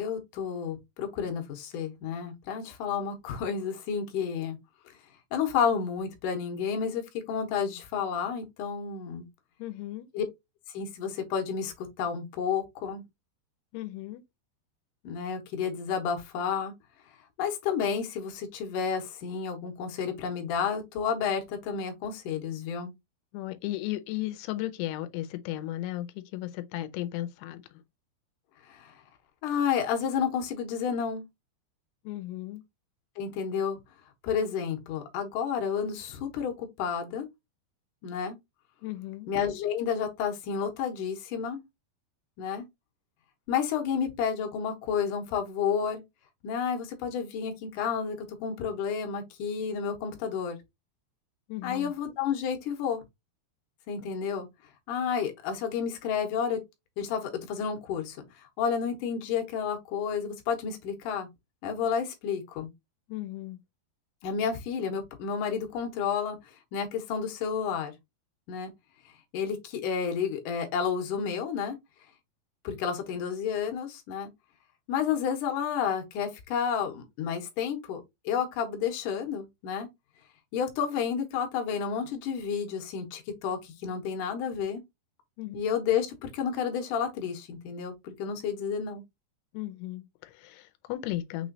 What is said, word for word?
Eu tô procurando você, né, pra te falar uma coisa assim que eu não falo muito pra ninguém, mas eu fiquei com vontade de falar, então Uhum, queria sim, se você pode me escutar um pouco, uhum, né, eu queria desabafar, mas também se você tiver, assim, algum conselho pra me dar, eu tô aberta também a conselhos, viu. oi. E e e sobre o que é o esse tema, né, o que que você tá tem pensado? Ai, às vezes eu não consigo dizer não, Uhum, entendeu. Por exemplo, agora eu ando super ocupada, né, uhum, minha agenda já tá, assim, lotadíssima, né. Mas se alguém me pede alguma coisa, um favor, né: "Ai, você pode vir aqui em casa que eu tô com um problema aqui no meu computador". Aí eu uhum, vou dar um jeito e vou, você entendeu? Ai, ah, se alguém me escreve: "Olha, a gente estava eu tô fazendo um curso. Olha, não entendi aquela coisa, você pode me explicar?". Aí eu vou lá e explico. uhum, A minha filha, meu meu marido controla, né, a questão do celular, né. Ele que eh, ele, eh, ela usa o meu, né, porque ela só tem doze anos, né. Mas às vezes ela quer ficar mais tempo, eu acabo deixando, né, e eu tô vendo que ela tá vendo um monte de vídeo, assim, TikTok que não tem nada a ver, e uhum, eu deixo porque eu não quero deixar ela triste, entendeu, porque eu não sei dizer não. uhum. Complica.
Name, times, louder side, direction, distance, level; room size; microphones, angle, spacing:
voice 1, 0.0-4.6 5.3-9.3 10.1-10.2 10.7-13.0 15.0-16.7 17.4-22.9 28.7-29.0 29.4-31.3 33.2-33.8 34.2-37.3 38.0-38.4 39.3-41.6 42.4-42.7 43.5-46.0 46.4-50.6 51.6-53.0 53.9-54.5 54.9-56.6 57.0-58.2 58.6-61.3 61.6-62.7 64.2-66.4 66.7-67.9 68.5-68.7 69.3-71.8 72.6-74.3 74.9-78.0 78.3-79.9 80.5-84.8 85.5-89.0, left 7 dB, 70° left, 2.2 m, -31 dB
voice 2, 9.6-10.1 13.7-14.2 23.3-27.8 32.1-32.6 38.8-39.3 51.5-51.9 63.1-63.6 85.4-85.6 89.5-91.5, left 15 dB, 85° left, 2.6 m, -35 dB
6.0 x 3.0 x 2.8 m
omnidirectional pair, 4.6 m